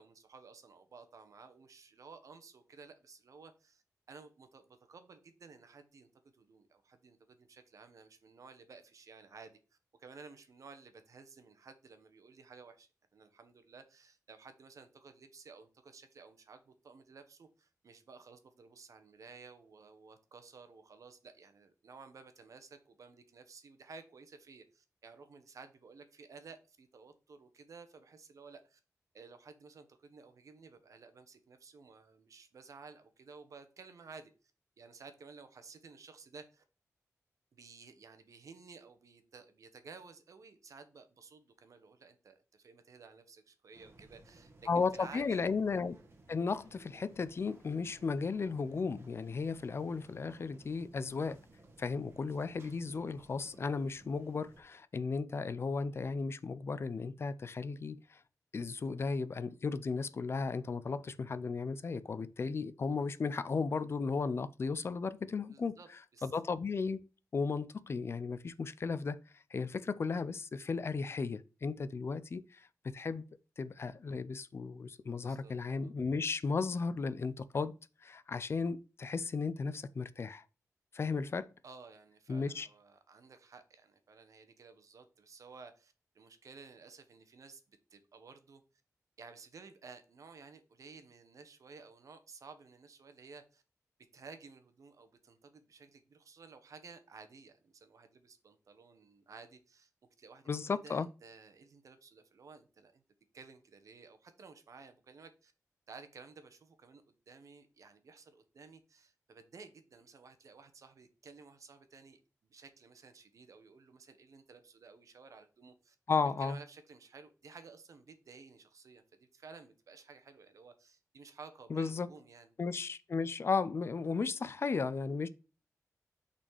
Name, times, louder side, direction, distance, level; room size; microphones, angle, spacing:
voice 1, 0.0-28.8 29.1-34.3 34.8-36.6 37.5-45.4 65.5-66.3 75.1-75.9 81.6-88.6 89.2-93.6 94.1-99.9 100.2-103.0 103.3-105.5 105.9-115.9 116.2-122.5, right 4 dB, 70° right, 1.2 m, -55 dB
sound 1, 43.7-54.6, right 2 dB, 45° right, 1.8 m, -60 dB
voice 2, 44.7-46.0 46.3-51.4 51.8-58.2 58.5-65.8 66.2-67.1 67.3-69.2 69.5-73.2 73.6-77.8 78.0-80.4 80.9-81.5 82.3-82.7 100.5-101.1 116.1-116.6 121.7-122.1 122.6-125.3, left 4 dB, 45° left, 0.5 m, -35 dB
6.1 x 4.3 x 6.2 m
wide cardioid pair, 160°, 6 cm